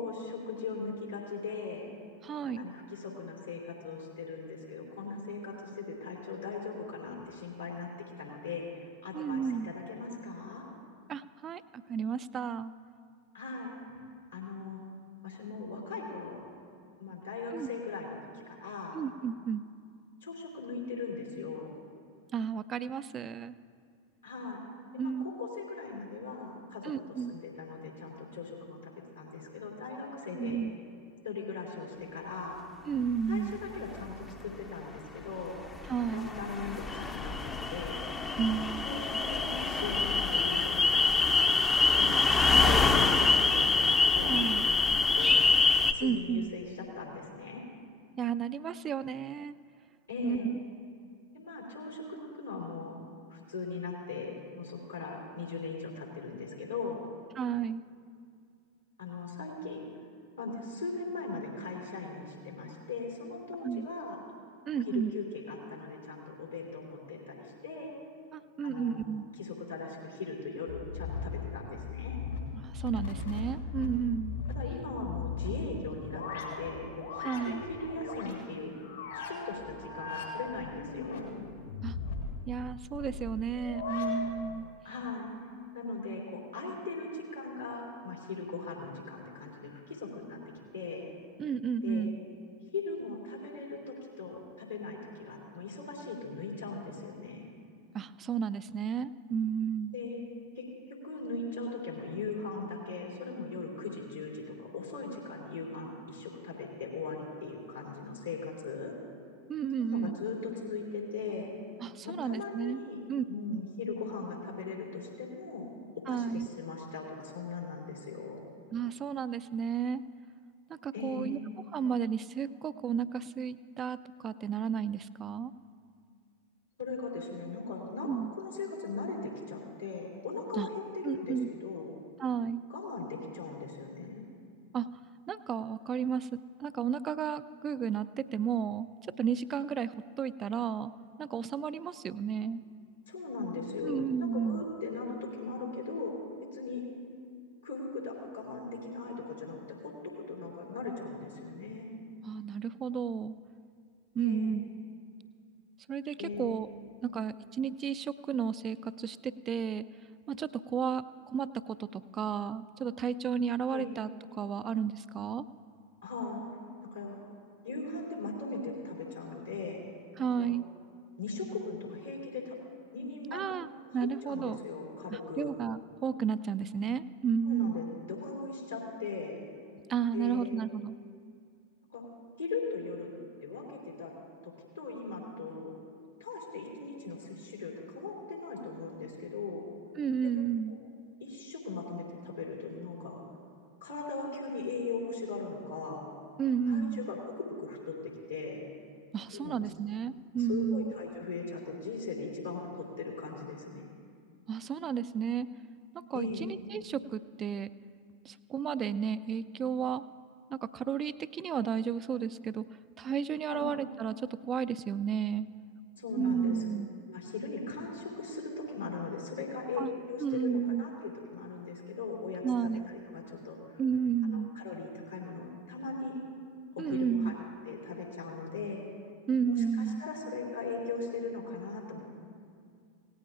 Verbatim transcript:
食事を抜きがちで、はい。あの不規則な生活をしてるんですけど、こんな生活してて体調大丈夫かなって心配になってきたので、アドバイスいうんうん。ただけますか？あ、はい、わかりました。はい。あの、私も若い頃、まあ、大学うん。生ぐらいの時かうんうんら、うん。朝食抜いてるんですよ。ああ、わかります。はい。で、まあ、うん。高校生ぐらいまでは家族とうんうん。住んでたので、ちゃんと朝食も食べてたんですけど、大学生うんうん。で一人暮らしをしてから、うんうんう最初ん。だけはちゃんと作ってたんですけど、はい。だんだんめんどくさくなってきて、うん。朝食っていうものに抵抗し始めたのはい。で、うん睡眠優うん。先しちゃったんですね。いや、なりますよね。えうん。え。で、まあ、朝食抜くのはもう普通になって、もうそこからにじゅうねん以上経ってるんですけど、はい。あの、最近、まあ、で、数年前まで会社員してまして、その当はい。時はお昼うんうん。休憩があったので、ちゃんとお弁当を持ってったりして、あ、うんうんうあの、ん。規則正しく昼と夜ちゃんと食べてたんですね。あ、そうなんですね。うんうん。ただ今はもう自営業になったので、もう決してはい。昼休みっていうきちっとした時間が取れないんですよ。あ、いや、そうですよね。うーん。はい。なので、こう空いてる時間が、まあ、昼ご飯の時間って感じで不規則になってきて、うんうんうん。で、昼も食べれる時と食べない時があって、もう忙しいと抜いちゃうんですよね。あ、そうなんですね。うんうん。で、結局抜いちゃう時はもう夕飯だけ、それも夜くじ、じゅうじとか遅い時間に夕飯一食食べて終わりっていう感じの生活うんうっていうのんうん。がずっと続いてて、あ、まあ、そうなんたまですね。に、うんうん、うん。昼ご飯が食べれるとしても、お菓子ではい。済ましちゃうとかそんなんなんですよ。ああ、そうなんですね。なんかえこう、夜ご飯え。までにすっごくお腹空いたとかってならないんですか？それがですね、なんか、なん、うん。この生活に慣れてきちゃって、お腹あ、は減ってるんですうんうん。けど、はい。我慢できちゃうんですよね。あ、なんか分かります。なんかお腹がグーグー鳴ってても、ちょっとにじかんぐらいほっといたら、なんか収まりますよね。そうなんですうんうよ。なんかんうん。グーってなる時もあるけど、別に空腹だから我慢できないとかじゃなくて、ほっとくとなんか慣れちゃうんですよね。ああ、なるほど。うんえうん。え。それで結構、で、なんかいちにちいっ食の生活してて、ま、ちょっとこわ困ったこととか、ちょっと体調に現れええ、たとかはあるんですか？はい。なんか、夕飯でまとめて食べちゃうので、なんかはい。に食分とか平気でたににんまんああ、な入っちゃうんでるほど。すよ、軽あ、量く。が多くなっちゃうんですね。うんうん。そうなんで、ドカ食いしちゃって、ああ、なるほどなで、るほど。なんか昼と夜って分けてた時と今と、大していちにちの摂取量って変わってないと思うんですけど、うんうでも、んうん。いっ食まとめて食べるとなんか、体が急に栄養欲しがるのか、うんうん。体重がブクブク太ってきて、あ、そうなん今すですね。うんうすごいん。体重増えちゃって、人生で一番太ってる感じですね。あ、そうなんですね。なんえかいちにちいっえ。食って、そこまでね、影響はなんかカロリー的には大丈夫そうですけど、体重に現れはい。たらちょっと怖いですよね。そううなんです。ん。まあ、昼に間食する時もあるので、それが影あ、響してるのうんうんかなっていう時もあるんですけど、おやつ食べはい。たりとかちょっと、うんうんうあの、ん。カロリー高いものをたまにおうんう昼ご飯ん。で食べちゃうので、うんもしかしうん。たらそれが影響してるのかなとも。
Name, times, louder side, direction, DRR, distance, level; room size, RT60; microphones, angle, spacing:
voice 1, 0.0-1.9 2.4-7.9 8.2-10.6 13.3-14.0 14.3-14.8 15.2-16.4 17.0-18.2 18.5-19.0 20.2-21.7 24.2-24.6 24.9-30.6 31.2-32.6 33.3-35.6 36.1-38.0 38.5-41.4 41.7-44.3 44.6-44.8 45.1-45.4 45.9-47.6 50.1-50.5 51.3-53.0 53.3-57.0 59.0-59.8 60.4-64.2 64.7-67.9 68.6-69.0 69.4-72.2 74.5-78.8 79.3-81.2 84.8-85.3 85.7-91.0 91.8-92.1 92.7-97.4 99.9-100.2 100.5-108.9 109.8-111.5 112.0-113.0 113.3-115.7 116.1-118.4 120.9-121.4 126.8-131.9 132.7-134.2 143.1-146.1 146.5-146.8 147.6-149.8 150.1-151.9 154.2-154.6 156.2-156.5 163.7-163.9 166.0-166.4 166.9-167.2 167.6-169.8 170.4-170.6 171.2-172.5 172.9-173.4 173.9-175.5 177.4-179.4 180.1-180.5 181.9-182.0 182.4-184.1 184.4-185.7 186.2-189.6 190.2-190.4 190.7-190.8 191.2-193.2 193.8-196.0 196.7-197.9 198.3-198.6 199.3-199.6 200.4-203.9 206.1-206.5 213.5-213.7 216.0-216.6 217.1-222.7 223.1-223.8 224.3-226.2 226.7-228.8 229.5-232.2, left 4 dB, 85° left, -3 dB, 3.3 m, -39 dB
voice 2, 2.2-2.6 9.1-9.7 11.1-12.7 17.5-17.7 18.9-19.6 22.3-23.5 25.0-25.2 26.8-27.4 30.3-30.8 32.9-33.6 35.9-36.3 38.4-38.9 42.5-42.9 44.3-44.7 46.0-46.5 48.2-49.5 50.2-50.6 57.4-57.8 63.6-63.9 64.7-65.1 68.3-69.3 72.6-74.4 77.2-77.6 81.8-82.0 82.5-84.6 91.4-92.2 97.9-100.0 109.5-110.2 111.8-112.8 113.1-113.2 113.5-113.6 116.1-116.5 118.7-120.0 120.8-121.4 121.7-124.0 124.2-125.5 128.0-128.3 130.6-130.7 131.0-131.5 132.2-132.6 134.7-134.9 135.3-136.3 136.6-138.9 139.2-140.9 141.2-142.6 143.8-144.7 152.2-153.4 154.2-154.7 155.9-156.7 157.0-159.8 160.3-164.1 164.4-165.5 170.2-170.6 173.3-173.7 173.9-174.6 175.1-177.8 179.9-180.9 190.0-190.8 196.4-197.1 199.1-200.9 204.5-205.5 206.1-207.7 208.3-210.0 210.5-212.6 213.0-214.1 214.5-215.5 216.2-216.9 219.8-219.9 220.2-220.9 222.4-222.9 223.8-224.5 226.8-227.4 229.3-230.0, right 7 dB, 30° right, 14 dB, 0.4 m, -32 dB
sound 1, 35.8-45.9, left 4 dB, 15° left, 0.6 m, -25 dB
sound 2, 70.7-78.3 78.7-84.5, left 5 dB, 65° left, 3.0 m, -38 dB
18.0 x 13.5 x 2.5 m, 2.2 s
figure-of-eight pair, 90°, 0 cm